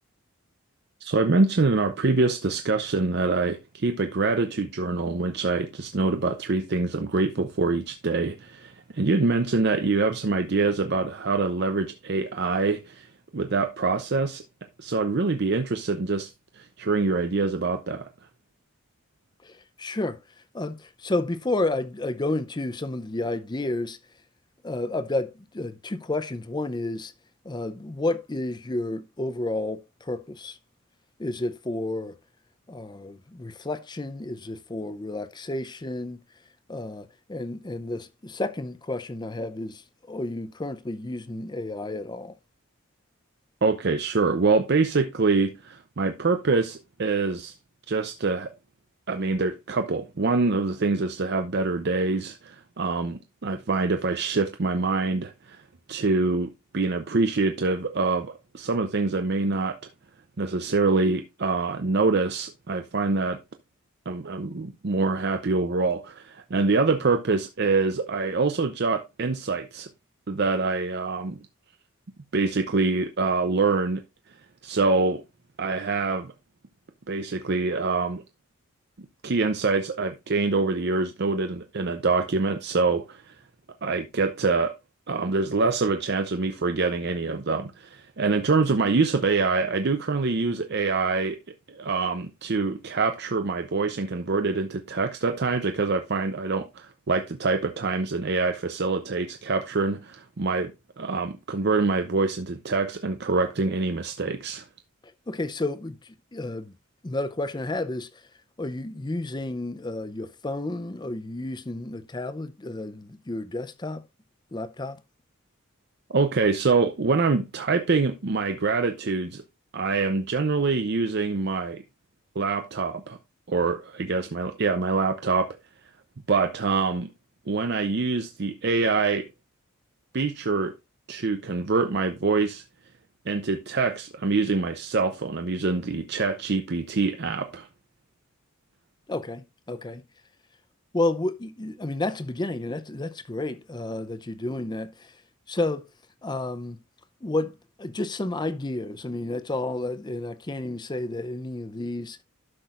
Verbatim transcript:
So I mentioned in our previous discussion that I keep a gratitude journal in which I just note about three things I'm grateful for each day. And you'd mentioned that you have some ideas about how to leverage A I with that process. So I'd really be interested in just hearing your ideas about that. Sure. Um, so before I, I go into some of the ideas, uh, I've got uh, two questions. One is, uh, what is your overall purpose? Is it for uh, reflection? Is it for relaxation? Uh, and and the s- second question I have is, are you currently using A I at all? Okay, sure. Well, basically, my purpose is just to, I mean, there are a couple. One of the things is to have better days. Um, I find if I shift my mind to being appreciative of some of the things I may not necessarily uh, notice, I find that I'm, I'm more happy overall. And the other purpose is I also jot insights that I um, basically uh, learn. So I have basically um, key insights I've gained over the years noted in, in a document. So I get to, um, there's less of a chance of me forgetting any of them. And in terms of my use of A I, I I do currently use A I um, to capture my voice and convert it into text at times because I find I don't like to type at times, and A I facilitates capturing my, um, converting my voice into text and correcting any mistakes. Okay, so uh, another question I have is, are you using uh, your phone? Are you using a tablet, uh, your desktop, laptop? Okay, so when I'm typing my gratitudes, I am generally using my laptop, or I guess my, yeah, my laptop. But um, when I use the A I feature to convert my voice into text, I'm using my cell phone. I'm using the ChatGPT app. Okay, okay. Well, w- I mean, that's the beginning, and that's that's great uh, that you're doing that. So, um, what? Just some ideas. I mean, that's all, that- and I can't even say that any of these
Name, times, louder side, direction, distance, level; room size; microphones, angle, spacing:
voice 1, 1.0-13.1 13.3-14.4 14.8-18.1 43.6-47.5 47.9-48.5 49.1-55.6 55.9-59.8 60.4-63.4 64.1-69.9 70.3-71.4 72.3-74.0 74.6-75.2 75.6-76.3 77.1-78.2 79.2-83.3 83.8-84.7 85.1-91.4 91.7-100.7 101.0-104.6 116.1-119.4 119.7-121.8 122.4-123.2 123.5-125.5 126.3-127.1 127.5-129.3 130.1-130.7 131.1-132.6 133.3-137.7, right 3 dB, 50° right, 0.6 m, -25 dB
voice 2, 19.4-20.2 20.5-24.0 24.6-27.1 27.4-30.6 31.2-32.2 32.7-36.2 36.7-42.3 105.3-106.7 107.0-108.2 108.6-114.0 114.5-115.0 139.1-140.0 140.9-145.2 145.5-145.9 146.2-146.8 147.2-147.5 147.8-152.2, left 2 dB, 20° left, 0.5 m, -31 dB
12.0 x 6.1 x 2.5 m
head